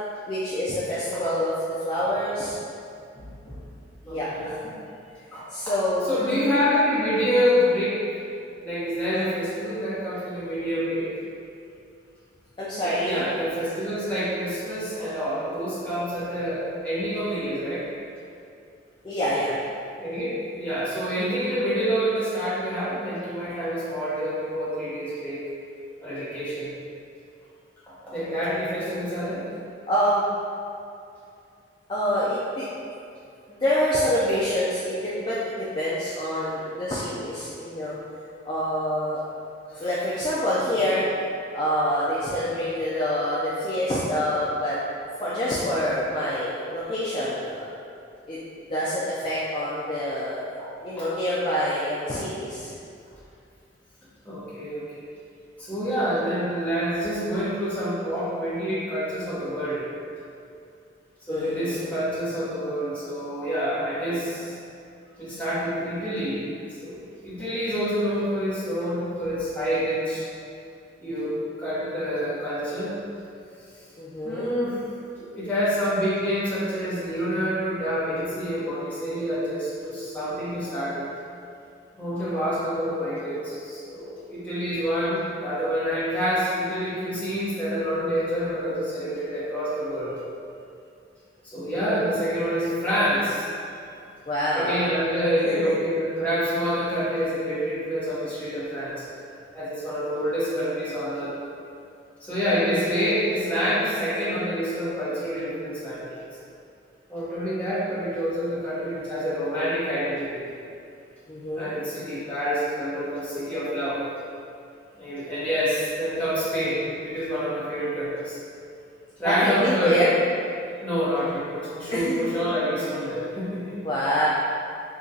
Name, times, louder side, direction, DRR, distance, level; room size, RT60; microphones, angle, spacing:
voice 1, 0.3-1.5 1.8-2.5 4.0-4.6 5.5-6.2 9.1-9.3 12.6-13.2 19.0-19.6 28.7-28.9 29.9-30.3 31.9-32.7 33.5-38.0 38.5-39.2 39.8-41.1 41.5-44.8 45.2-47.6 48.3-48.4 48.7-50.5 50.8-52.7 61.3-61.9 74.0-74.5 91.8-91.9 94.3-94.7 95.5-95.7 102.5-102.9 111.3-111.7 119.2-120.1 121.9-122.4 123.8-124.3, equal, 25° left, -9 dB, 0.3 m, -26 dB
voice 2, 3.2-3.6 4.1-4.5 5.3-5.8 6.0-8.0 8.6-11.1 12.8-17.9 20.0-25.4 26.0-26.7 27.9-29.5 39.7-39.9 40.5-40.9 45.5-45.6 50.3-50.7 51.0-51.1 54.2-54.8 55.6-59.8 61.3-64.6 65.2-66.5 66.8-70.3 71.0-72.9 74.2-74.8 75.2-81.0 82.0-90.1 91.4-93.4 94.5-99.0 99.5-101.3 102.2-106.2 107.1-110.4 111.5-114.0 115.0-118.4 119.2-120.1 120.8-123.8, equal, 10° left, -11 dB, 0.9 m, -27 dB
3.7 x 2.9 x 2.7 m, 2.5 s
head